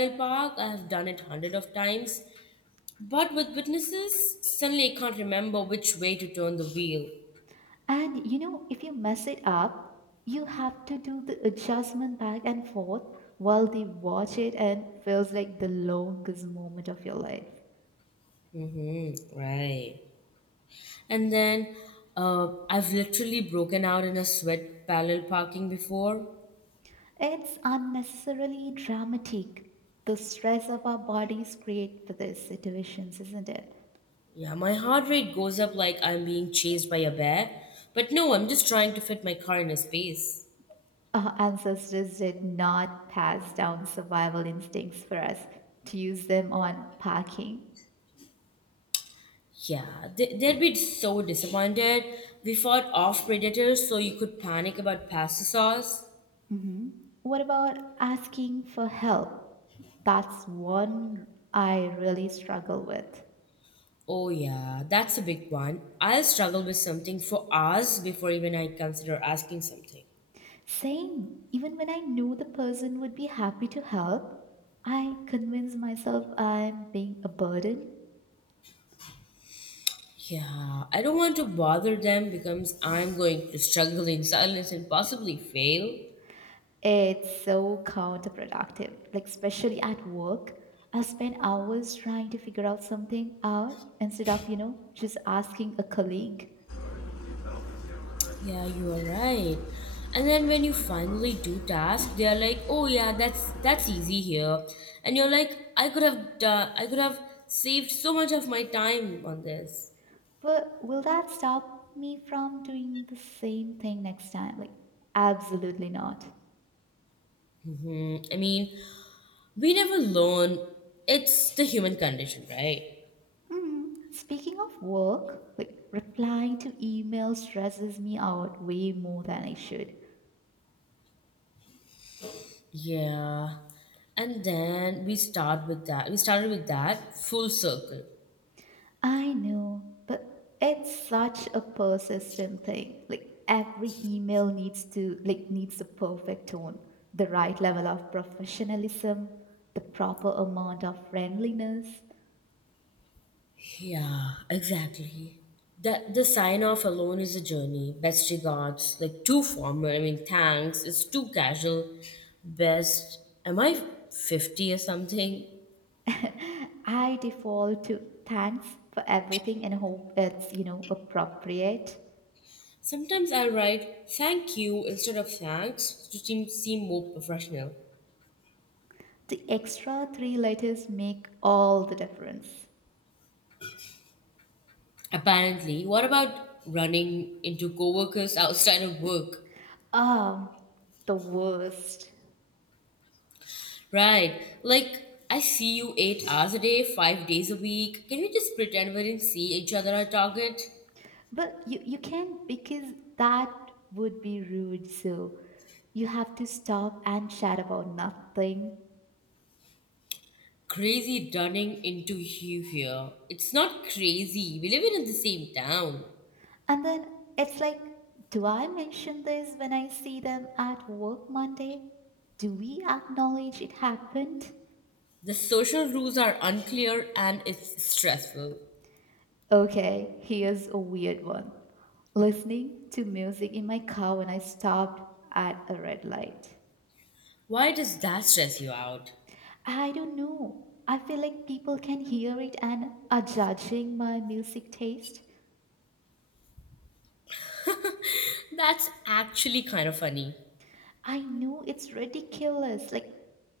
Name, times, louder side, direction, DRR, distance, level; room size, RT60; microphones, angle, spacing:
voice 1, 0.0-2.2 3.0-7.1 18.5-19.9 20.7-24.6 24.9-26.3 34.3-40.2 48.9-49.1 49.6-56.0 64.1-70.0 79.0-79.1 79.5-86.0 94.3-94.4 98.2-107.2 107.5-109.7 117.6-119.2 119.6-120.6 121.1-122.8 132.0-133.6 134.2-138.0 153.6-155.3 155.8-163.2 163.4-163.8 164.1-165.5 172.9-177.7 183.6-184.0 185.1-186.4 186.6-189.3 193.4-194.9 195.3-200.7 210.7-216.0 225.2-228.6 237.5-239.0 247.3-250.3, left 3 dB, 25° left, 13 dB, 1.0 m, -28 dB
voice 2, 7.5-9.7 10.3-13.0 13.4-17.4 26.8-29.4 30.1-33.6 41.1-45.4 45.8-47.6 56.5-56.9 57.2-59.3 60.0-61.3 61.5-63.2 70.3-74.2 74.8-77.9 86.3-90.4 90.9-93.7 94.0-96.5 110.4-111.6 111.9-114.7 115.1-116.3 123.5-125.4 125.9-129.9 138.6-139.8 140.1-140.2 140.6-143.2 143.5-146.7 147.1-149.3 149.9-152.0 166.1-168.0 168.3-172.0 179.0-182.6 189.6-190.5 191.1-192.1 201.0-203.5 203.9-205.3 205.9-208.7 216.4-217.1 217.4-217.7 218.3-221.8 222.4-224.5 229.5-231.5 232.1-234.9 235.2-236.5 239.3-240.5 240.9-245.0 250.7-253.0, right 2 dB, 30° right, 11 dB, 1.7 m, -30 dB
sound 1, 96.7-104.1, left 1 dB, 70° left, 3.0 m, -38 dB
27.0 x 20.5 x 8.0 m, 0.93 s
head